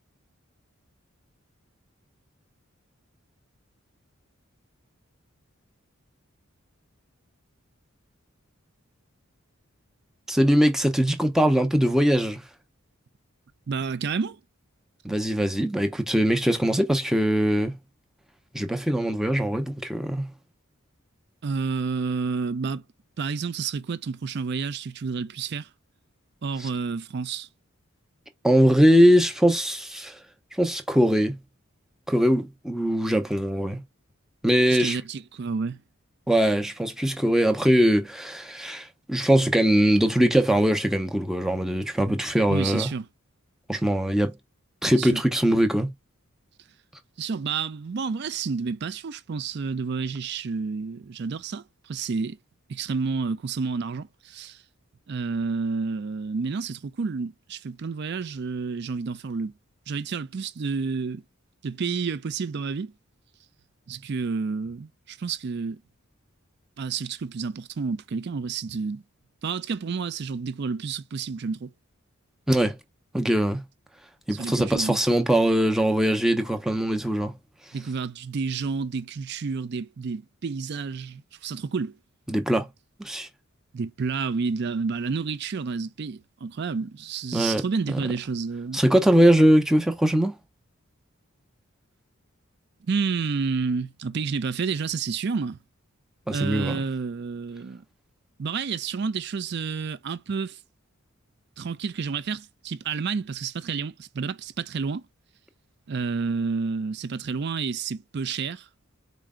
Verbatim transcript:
Salut mec, ça te dit qu'on parle un peu de voyage? Bah carrément. Vas-y, vas-y. Bah écoute, euh, mec, je te laisse commencer parce que j'ai pas fait énormément de voyages en vrai, donc... euh, Euh, bah par exemple, ça serait quoi ton prochain voyage, celui que tu voudrais le plus faire hors euh, France? En vrai, je pense... Je pense Corée. Corée ou, ou Japon, en vrai. Plus Mais je... asiatique quoi, ouais. ouais, je pense plus Corée. Après, euh, je pense que quand même, dans tous les cas, faire un voyage, c'est quand même cool, quoi. Genre, en mode, tu peux un peu tout faire. Oui, c'est euh, sûr, Franchement, il y a très c'est peu de sûr. trucs qui sont mauvais, quoi. C'est sûr. Bah bon, en vrai, c'est une de mes passions, je pense, euh, de voyager. Je- J'adore ça. Après, c'est extrêmement euh, consommant en argent. Euh, Mais non, c'est trop cool. Je fais plein de voyages. euh, et j'ai envie d'en faire le. J'ai envie de faire le plus de, de pays euh, possible dans ma vie. Parce que euh, je pense que ah, c'est le truc le plus important pour quelqu'un, en vrai, c'est de. Enfin, en tout cas, pour moi, c'est genre de découvrir le plus de trucs possible, j'aime trop. Ouais. Ok, ouais. Et C'est pourtant, ça passe genre forcément par, euh, genre, voyager, découvrir plein de monde et tout, genre. découvrir du- des gens, des cultures, des, des paysages. Je trouve ça trop cool. Des plats, aussi. Des plats, oui, de la, bah, la nourriture dans les autres pays. Incroyable. C'est c'est Ouais. trop bien de découvrir des choses. euh. Ce serait quoi, toi, le voyage euh, que tu veux faire prochainement? Hmm, un pays que je n'ai pas fait déjà, ça c'est sûr. Ah, c'est mieux, ouais. Euh... Bah ouais, il y a sûrement des choses euh, un peu f- tranquilles que j'aimerais faire, type Allemagne, parce que c'est pas très loin. C'est pas c'est pas très loin. Euh, c'est pas très loin et c'est peu cher.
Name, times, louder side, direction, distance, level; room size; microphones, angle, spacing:
voice 1, 10.3-12.4 15.0-17.7 18.5-20.3 26.6-26.7 28.4-30.2 30.5-31.4 32.1-33.8 34.4-35.0 36.3-42.9 43.7-44.3 44.8-45.9 72.5-72.8 73.1-73.6 74.3-77.3 82.3-82.7 83.0-83.3 87.3-87.6 87.9-88.0 88.7-90.3 96.3-96.8, equal, ahead, 0.6 m, -21 dB
voice 2, 13.7-14.4 21.4-22.8 23.2-25.7 26.4-27.5 34.7-35.8 42.5-43.1 44.9-45.2 47.2-52.4 52.7-54.6 55.1-59.5 59.9-61.2 61.6-62.9 63.9-65.8 66.8-69.0 69.4-71.7 74.3-75.0 77.7-82.0 83.7-88.8 92.9-95.6 96.3-97.8 98.4-100.6 101.6-105.1 105.9-108.7, right 5 dB, 50° right, 0.4 m, -30 dB
4.4 x 2.0 x 3.6 m
head